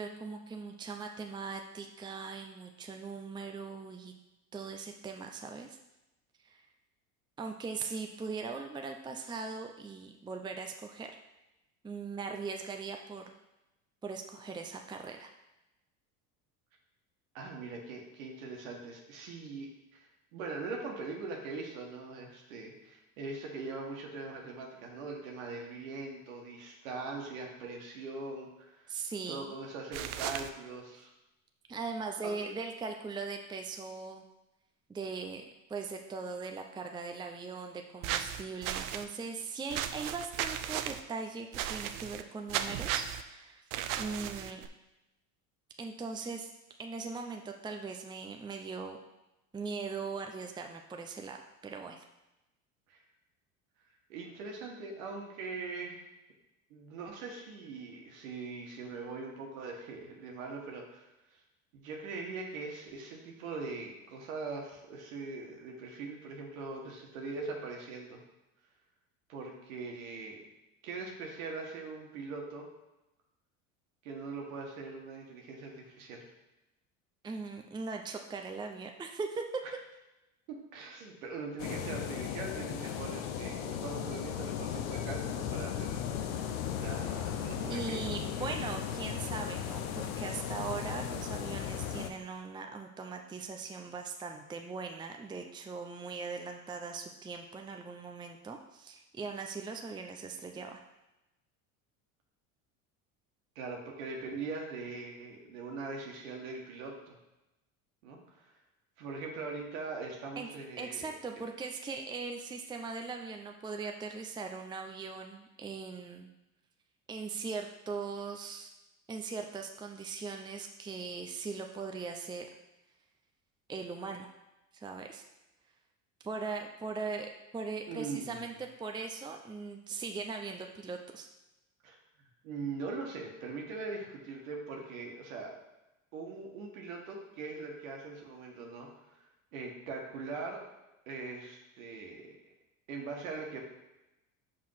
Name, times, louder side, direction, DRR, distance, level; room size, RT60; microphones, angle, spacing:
voice 1, 0.0-4.1 4.5-5.8 6.4-6.6 7.4-11.2 11.8-13.2 14.0-15.3 28.9-29.5 31.7-34.2 34.9-35.4 35.7-43.7 44.0-44.6 45.8-46.5 46.8-49.0 49.5-52.0 77.2-79.6 87.7-100.8 110.4-110.5 110.8-116.3 117.1-118.7 119.1-122.6 123.7-124.3 124.7-125.2 126.2-131.3, right 4 dB, 10° right, 4 dB, 0.6 m, -40 dB
voice 2, 17.3-28.9 29.3-31.1 32.2-32.3 52.9-53.0 54.1-56.1 56.7-61.4 61.7-68.2 69.3-70.4 70.8-72.7 74.0-76.3 79.6-79.7 80.5-86.1 86.3-86.5 86.7-88.6 103.5-107.2 108.0-108.5 109.0-111.4 127.9-128.4 131.8-135.5 136.1-138.9 139.5-140.6 141.1-142.3 142.9-143.6, right 4 dB, 80° right, 0 dB, 1.7 m, -41 dB
sound 1, 29.9-30.5 38.0-39.0 39.7-41.0 41.5-42.2 42.5-43.2 43.7-44.7, right 10 dB, 55° right, 0.6 m, -35 dB
Playa Zipolite, 81.6-92.1, left 9 dB, 85° left, 0.8 m, -36 dB
5.6 x 4.8 x 5.8 m, 0.96 s
hypercardioid pair, 90°, 40 cm